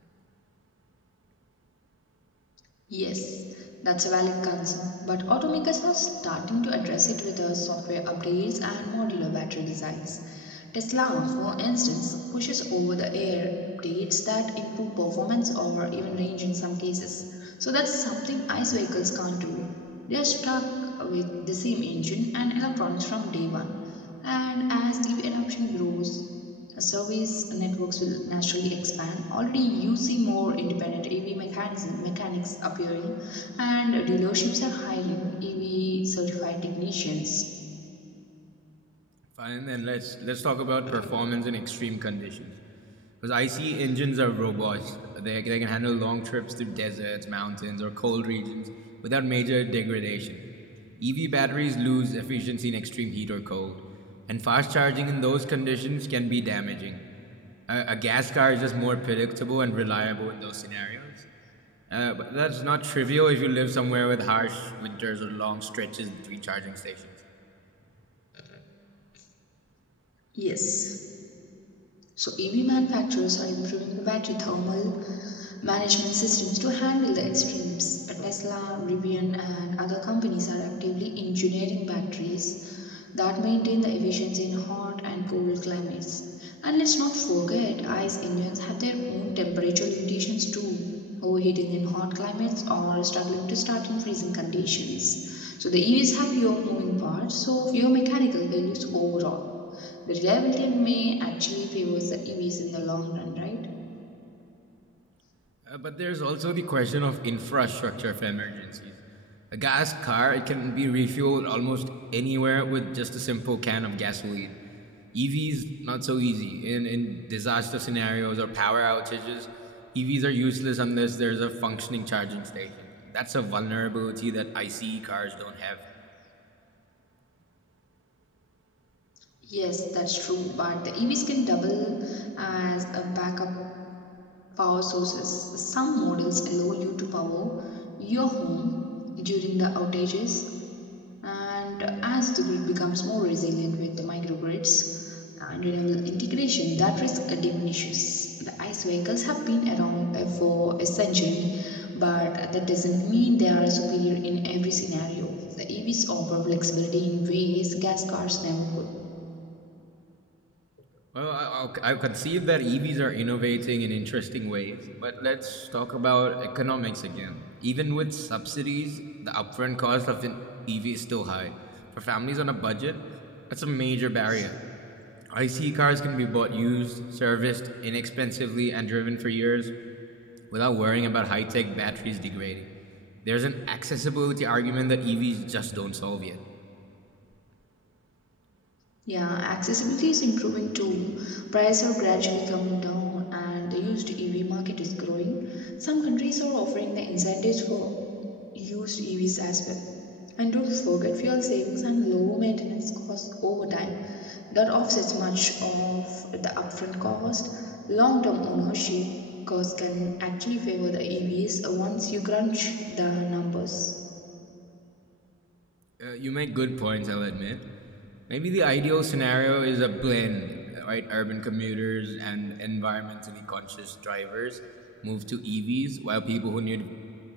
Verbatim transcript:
Yes, that's a valid concern, but automakers are starting to address it with uh, software updates and modular battery designs. Tesla, for instance, pushes over the air updates that improve performance or even range in some cases. So that's something ICE vehicles can't do. They are stuck with the same engine and electronics from day one. And as E V adoption grows, service networks will naturally expand. Already you see more independent E V mechanism, mechanics appearing, and dealerships are hiring E V certified technicians. Fine, then let's let's talk about performance in extreme conditions. Because I C engines are robust. They, they can handle long trips through deserts, mountains, or cold regions without major degradation. E V batteries lose efficiency in extreme heat or cold, and fast charging in those conditions can be damaging. A, a gas car is just more predictable and reliable in those scenarios. Uh, but that's not trivial if you live somewhere with harsh winters or long stretches between charging stations. Yes. So E V manufacturers are improving the battery thermal management systems to handle the extremes. Tesla, Rivian, and other companies are actively engineering batteries that maintain the efficiency in hot and cold climates. And let's not forget, ICE engines have their own temperature limitations too, overheating in hot climates or struggling to start in freezing conditions. So the E Vs have fewer moving parts, so fewer mechanical failures overall. The reliability may actually favors the E Vs in the long run, right? Uh, but there's also the question of infrastructure for emergencies. A gas car, it can be refueled almost anywhere with just a simple can of gasoline. E Vs, not so easy. In, in disaster scenarios or power outages, E Vs are useless unless there's a functioning charging station. That's a vulnerability that ICE cars don't have. Yes, that's true, but the E Vs can double as a backup power sources. Some models allow you to power your home during the outages, and as the grid becomes more resilient with the microgrids and renewable integration, that risk diminishes. The ICE vehicles have been around for a century, but that doesn't mean they are superior in every scenario. The E Vs offer flexibility in ways gas cars never could. Well, I'll, I'll concede that E Vs are innovating in interesting ways, but let's talk about economics again. Even with subsidies, the upfront cost of an E V is still high. For families on a budget, that's a major barrier. ICE cars can be bought used, serviced inexpensively, and driven for years without worrying about high-tech batteries degrading. There's an accessibility argument that E Vs just don't solve yet. Yeah, accessibility is improving too. Prices are gradually coming down and the used E V market is growing. Some countries are offering the incentives for used E Vs as well. And don't forget fuel savings and low maintenance costs over time. That offsets much of the upfront cost. Long term ownership costs can actually favor the E Vs once you crunch the numbers. Uh, you make good points, I'll admit. Maybe the ideal scenario is a blend, right? Urban commuters and environmentally conscious drivers move to E Vs, while people who need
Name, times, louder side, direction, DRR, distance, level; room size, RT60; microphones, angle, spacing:
voice 1, 2.9-13.5 13.8-19.7 20.1-20.7 21.0-23.8 24.2-26.2 26.7-37.5 68.5-68.6 70.3-71.0 72.2-90.8 91.2-99.5 99.7-103.6 129.4-133.6 134.6-137.5 138.0-138.9 139.2-140.4 141.2-158.9 174.3-174.4 189.1-197.9 198.5-199.8 200.4-207.6 207.9-209.1 209.5-214.0, left 2 dB, 80° left, 2 dB, 2.5 m, -27 dB
voice 2, 39.4-42.5 43.2-48.7 49.0-50.4 51.0-53.7 54.3-57.0 57.7-61.1 61.9-67.1 105.7-108.9 109.5-111.8 112.1-114.5 115.1-119.5 119.9-122.9 123.1-125.8 161.1-170.3 170.7-171.5 172.0-173.0 173.5-174.5 175.3-179.7 180.5-182.6 183.2-186.4 216.0-217.6 218.3-224.6 225.0-226.9, right 3 dB, 75° right, 9 dB, 1.0 m, -27 dB
28.5 x 16.0 x 9.9 m, 2.9 s
head